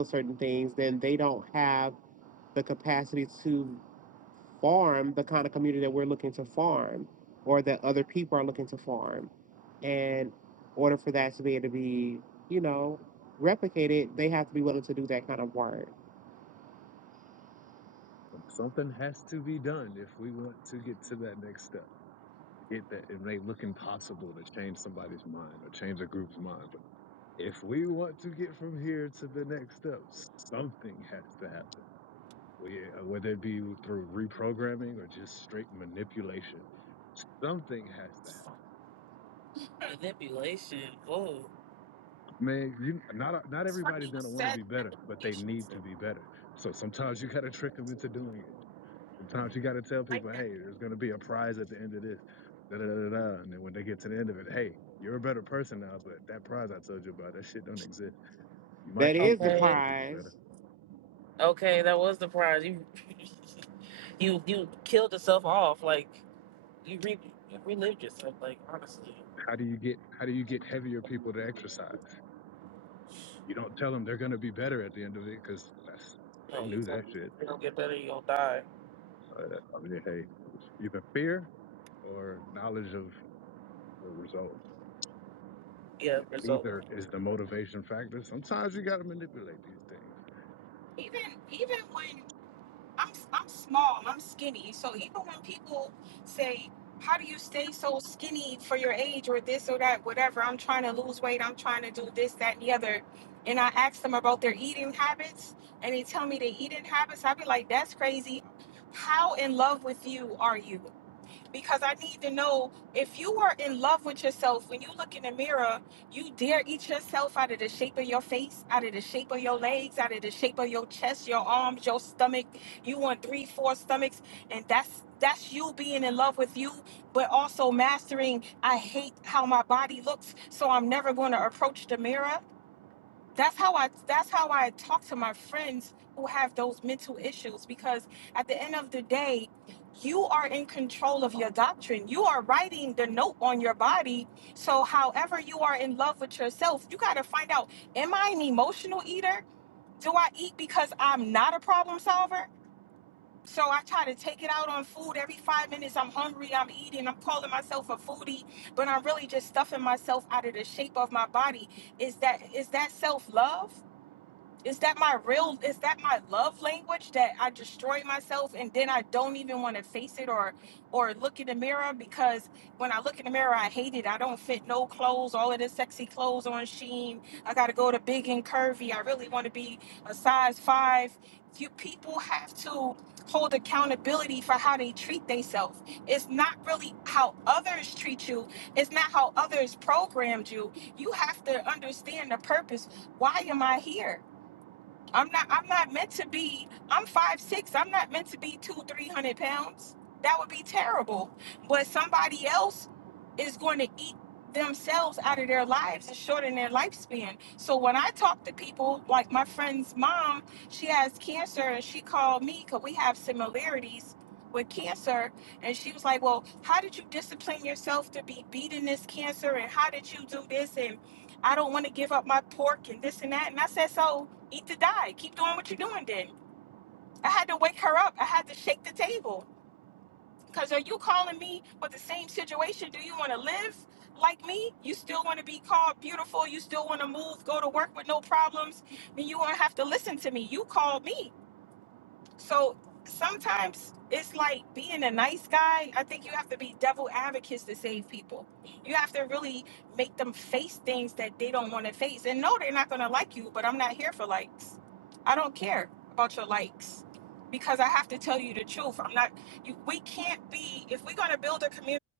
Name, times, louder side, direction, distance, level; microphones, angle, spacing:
voice 1, 0.0-1.9 2.6-3.8 4.6-7.1 7.5-9.3 9.8-10.3 10.8-12.2 12.5-13.0 13.4-15.9 59.0-60.3, right 4 dB, 15° right, 0.8 m, -29 dB
voice 2, 3.7-4.6 7.4-7.5 9.0-9.1 9.6-9.8 12.3-12.6 13.3-13.4 16.1-18.6 20.7-20.8 22.2-22.7 25.5-25.8 27.0-27.4 31.1-33.0 35.4-35.5 36.9-37.4 38.2-42.4 43.8-43.9 44.4-44.6 45.2-45.3 48.7-49.4 50.1-50.4 52.6-52.7 57.7-58.1 58.5-58.9 59.2-59.8 60.5-69.4 71.2-71.3 71.5-71.6 72.3-73.5 75.3-75.6 76.0-77.0 77.4-79.4 80.7-80.8 81.9-82.6 83.5-84.3 84.9-85.0 85.5-86.8 89.5-229.6 229.8-262.0, right 15 dB, 85° right, 1.0 m, -31 dB
voice 3, 18.3-21.9 22.7-26.8 27.4-31.7 32.6-36.6 37.2-38.5 42.4-48.5 49.2-58.3 58.8-59.8 60.1-60.2 69.4-72.2 73.5-76.1 76.5-77.3 79.3-80.3 80.8-81.5 82.0-83.2 84.0-84.6 86.2-90.4, left 4 dB, 25° left, 2.7 m, -37 dB
cardioid pair, 105°, 49 cm